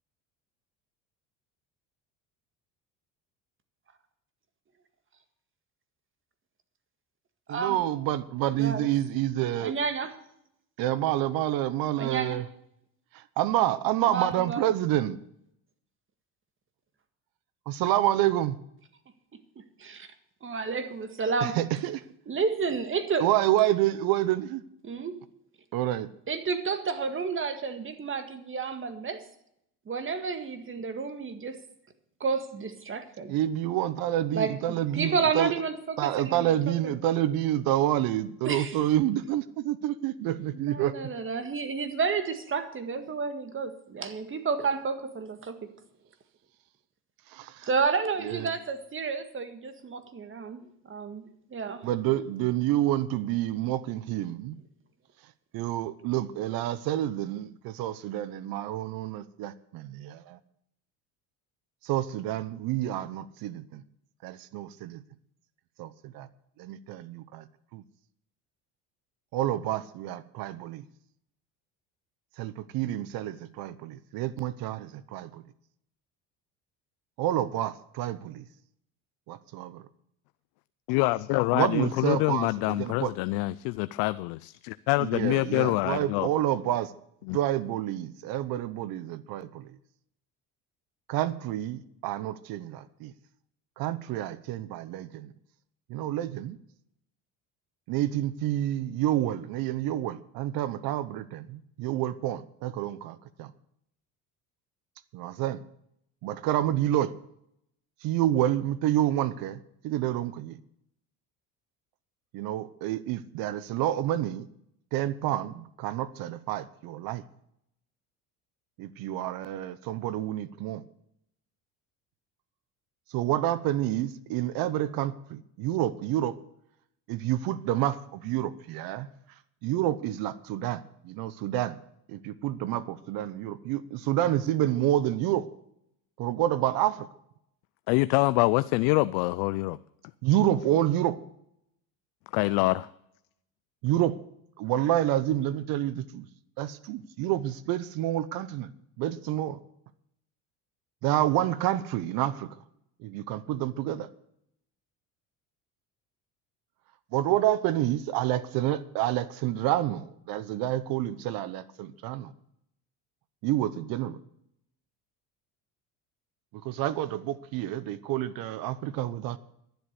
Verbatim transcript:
No, um, but but he's he's he's a yeah, male male male. I'm not I'm not Madam President. Assalamu alaikum. Wa alaikum assalam. Listen, it why why do why do hmm? All right. It took the room that and Big Mac and mess. Whenever he's in the room, he just causes distraction. If you want Taladin, like, Taladin, people are not even focusing. Taladin, Taladin, Tawali. No, no, no. He, he's very distractive everywhere he goes. I mean, people can't focus on the topics. So I don't know if yeah. you guys are serious or you're just mocking around. Um, yeah. But do, don't you want to be mocking him? You look, Ella Seldon, South Sudan, in my own honest judgment, yeah. South Sudan, we are not citizens. There is no citizens in South Sudan. Let me tell you guys the truth. All of us, we are tribalists. Salva Kiir himself is a tribalist. Riek Machar is a tribalist. All of us, tribalists, whatsoever. You are very right, including Madam President. Yeah, she's a tribalist. Yeah, yeah, tribe, all of us, tribalists. Everybody is a tribalist. Country are not changed like this. Country are changed by legends. You know legends? Natin fi Yowel, ngayon Yowel, anta mata Britain, Yowel pon, nakalong kakachang. You know what I'm saying? But karama di loj, si Yowel mita Yowman ke, chika derom kaye. You know, if there is a lot of money, ten pounds cannot satisfy your life. If you are uh, somebody who needs more. So what happens is, in every country, Europe, Europe, if you put the map of Europe here, Europe is like Sudan. You know, Sudan. If you put the map of Sudan, Europe, you, Sudan is even more than Europe. Forgot about Africa. Are you talking about Western Europe or whole Europe? Europe, all Europe. Kailor. Europe. Wallahi lazim, let me tell you the truth. That's true. Europe is a very small continent. Very small. They are one country in Africa, if you can put them together. But what happened is, Alexander, Alexandrano, there's a guy called himself Alexandrano. He was a general. Because I got a book here, they call it uh, Africa Without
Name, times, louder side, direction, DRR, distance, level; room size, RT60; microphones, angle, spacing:
voice 1, 7.5-9.7 10.8-12.5 13.1-15.2 17.7-18.6 21.4-22.0 23.2-24.6 25.7-26.1 33.3-35.5 36.0-40.9 47.3-47.7 48.2-48.5 51.8-54.6 55.5-60.4 61.8-63.8 64.2-65.0 65.8-66.3 66.6-67.4 67.7-67.8 69.3-70.8 72.4-75.4 77.2-78.4 79.3-79.8 81.5-83.1 85.0-86.9 87.3-89.7 91.1-93.1 93.8-95.3 95.9-96.6 97.9-103.5 105.1-105.6 106.2-107.1 108.0-110.6 112.3-114.5 114.9-117.2 118.8-120.8 123.1-126.4 127.1-129.1 129.6-131.8 132.1-135.5 136.2-137.1 140.2-141.2 143.8-144.1 144.6-146.3 146.6-148.7 149.0-149.6 151.0-152.5 153.0-154.1 157.1-162.3 163.4-164.2 166.6-169.4, right 13 dB, 65° right, 17 dB, 0.9 m, -28 dB
voice 2, 8.5-8.9 9.5-10.1 12.0-12.4 14.1-14.6 19.8-20.1 20.4-21.6 22.3-23.3 24.8-25.2 26.3-29.2 29.9-31.6 32.2-33.4 34.4-34.6 34.9-36.7 38.4-38.8 40.5-45.7 47.7-50.6 50.9-51.2 51.5-51.9, right 5 dB, 35° right, 10 dB, 1.8 m, -30 dB
voice 3, 80.9-86.3 87.3-87.4 137.9-139.8 142.3-142.9, left 21 dB, 75° left, 16 dB, 0.5 m, -25 dB
12.0 x 8.0 x 8.2 m, 0.75 s
supercardioid pair, 90°, 38 cm